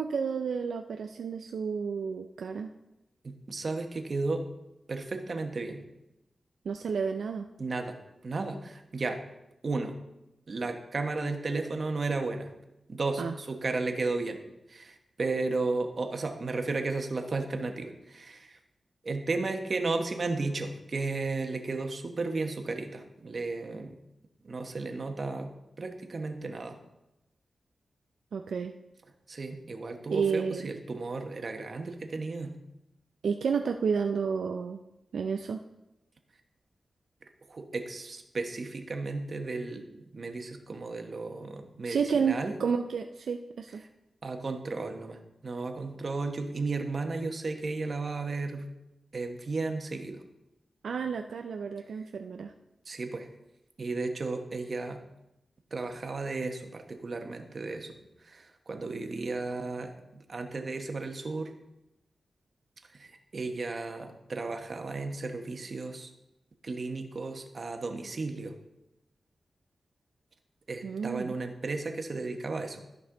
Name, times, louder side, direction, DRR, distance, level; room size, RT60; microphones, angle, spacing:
voice 1, 0.0-2.7 6.7-7.5 13.2-13.3 28.3-28.7 30.1-30.7 33.2-34.8 35.1-35.6 41.8-43.8 50.8-52.5 70.8-71.3, right 6 dB, 85° right, 5 dB, 0.4 m, -31 dB
voice 2, 3.2-4.5 4.9-5.8 7.6-8.0 8.2-9.2 9.6-9.9 10.5-12.5 12.9-14.4 14.7-18.6 19.0-24.0 24.4-25.5 25.8-26.8 29.3-32.6 37.5-39.8 40.1-42.5 44.2-48.7 49.1-50.2 52.8-53.3 53.8-55.0 55.7-61.5 62.9-66.1 66.6-68.5 70.7-72.8, right 3 dB, 55° right, 5 dB, 1.1 m, -34 dB
13.5 x 5.4 x 3.8 m, 0.93 s
cardioid pair, 65°, 0 cm